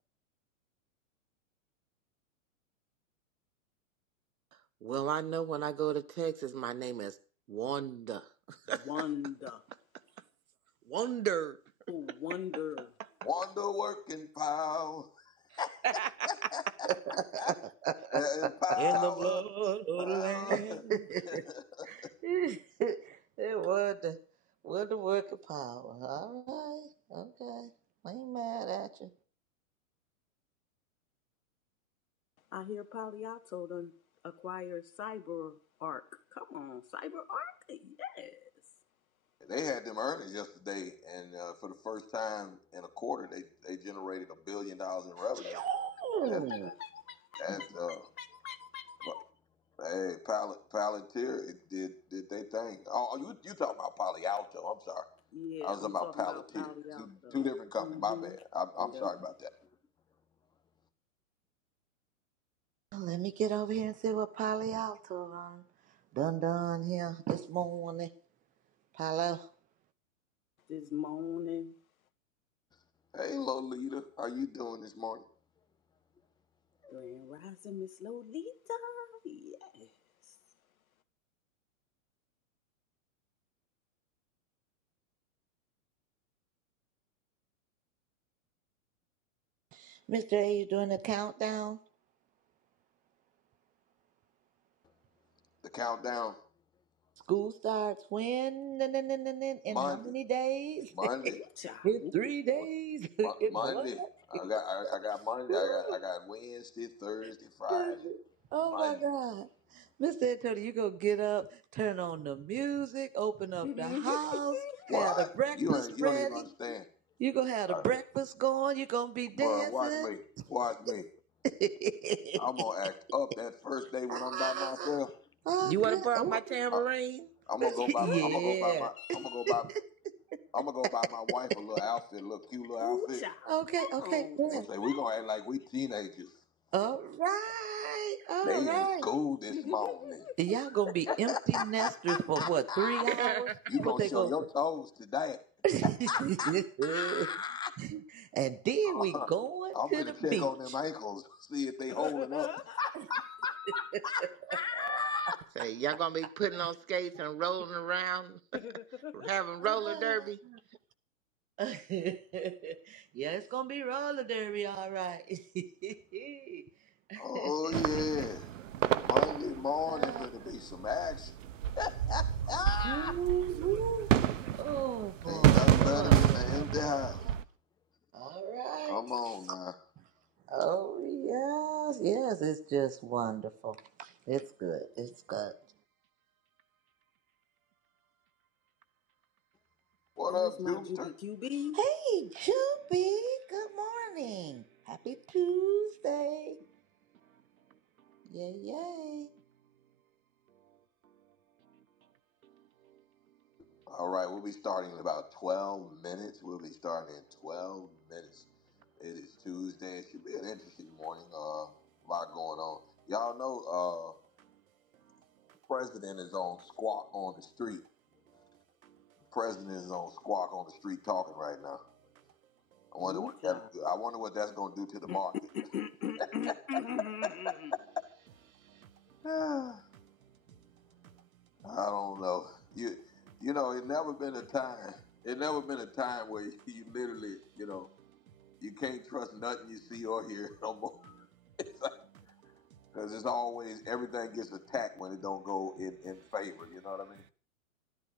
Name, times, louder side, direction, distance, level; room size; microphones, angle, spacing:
voice 1, 4.8-7.2 7.5-9.0 10.9-11.6 15.8-16.3 18.8-21.0 125.6-127.3 143.1-143.5 155.6-158.4 159.1-160.4 218.8-218.9 228.7-228.9 238.4-238.6 242.4-242.5, right 9 dB, 80° right, 1.4 m, -33 dB
voice 2, 8.8-9.6 11.9-12.9 32.5-33.9 34.2-36.0 36.3-38.5 45.4-45.5 46.2-49.3 55.3-57.4 57.8-58.4 58.8-59.1 70.7-71.7 76.9-79.9 80.3-80.4 101.3-102.1 113.6-115.0 128.0-128.2 128.7-129.6 132.8-135.4 139.5-140.3 143.7-143.8 151.9-152.9 153.2-153.9 158.5-159.3 190.3-191.8 223.0-223.7 225.1-225.2 225.5-227.7, left 10 dB, 80° left, 2.0 m, -40 dB
voice 3, 13.2-15.1 15.5-15.8 16.2-16.9 17.4-17.5 18.1-19.4 20.0-20.8 21.3-22.1 39.4-45.6 46.3-46.4 47.4-48.0 49.0-49.2 49.8-55.0 55.6-59.5 73.1-75.2 76.8-77.2 95.7-96.4 99.7-100.1 101.0-101.4 102.6-102.7 103.2-104.0 104.3-108.0 108.7-108.9 114.9-115.3 115.5-116.8 117.7-117.8 119.4-120.2 120.5-121.0 122.4-125.1 126.3-126.4 126.7-126.8 127.5-129.6 130.5-133.2 134.5-136.3 138.4-140.2 141.1-143.0 143.7-145.4 145.8-146.5 146.8-147.7 148.8-149.3 149.7-152.5 152.8-154.2 154.5-155.4 167.2-168.5 169.0-171.3 171.8-173.1 175.3-177.2 178.8-179.7 190.2-191.1 203.9-208.4 209.0-211.7 212.0-212.8 213.1-214.1 215.7-217.8 219.3-221.8 222.9-225.3 227.4-228.0 229.2-229.8 231.6-233.0 233.4-237.9 238.6-241.2 241.6-241.9 242.9-247.2, left 6 dB, 10° left, 1.3 m, -36 dB
voice 4, 16.8-17.6 17.8-18.5 20.5-20.6 20.9-21.4 21.8-24.2 24.6-27.7 28.0-29.1 45.4-46.7 62.9-65.6 66.1-68.1 68.9-69.5 89.7-91.8 97.3-101.1 101.8-104.1 105.5-106.0 107.2-107.3 107.7-108.2 108.5-114.5 114.9-116.4 117.2-120.1 121.4-122.4 124.1-125.0 125.5-126.4 127.6-128.9 129.5-129.6 130.3-130.4 133.5-134.7 136.7-139.1 140.4-143.5 143.8-144.3 145.6-147.3 147.8-150.7 152.9-153.1 153.9-155.2 159.6-160.3 161.6-166.6 167.1-168.0 169.9-170.5 172.8-174.2 174.5-176.6 176.9-177.0 178.1-179.0 180.5-185.6 191.7-196.6 198.3-199.3, right 10 dB, 20° right, 0.8 m, -33 dB
sound 1, 167.7-177.4, right 11 dB, 65° right, 1.1 m, -29 dB
14.0 x 12.5 x 6.6 m
hypercardioid pair, 145°, 41 cm